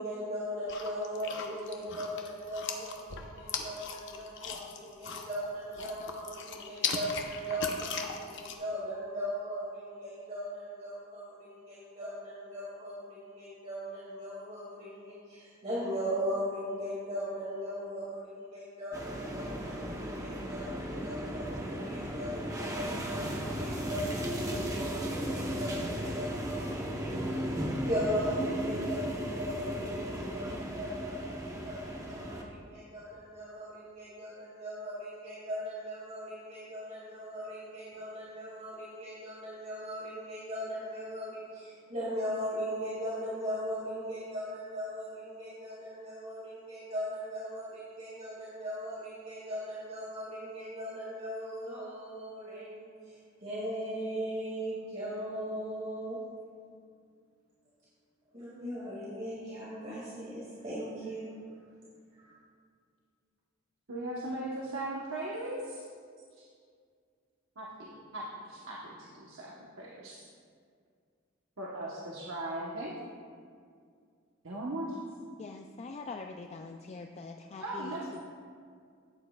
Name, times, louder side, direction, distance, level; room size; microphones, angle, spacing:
voice 1, 0.0-56.2 58.3-61.3 62.1-62.4, equal, 35° right, 2.2 m, -38 dB
sound 1, 0.7-5.5 5.7-8.6, left 5 dB, 60° left, 0.8 m, -38 dB
sound 2, 18.9-32.4, equal, 15° right, 0.9 m, -36 dB
voice 2, 63.9-65.9 66.3-66.5 67.6-70.2 71.6-73.0 74.4-75.0 77.6-78.2, right 1 dB, 70° right, 1.2 m, -38 dB
voice 3, 75.4-78.2, left 3 dB, 30° left, 0.3 m, -43 dB
13.0 x 9.1 x 2.4 m
head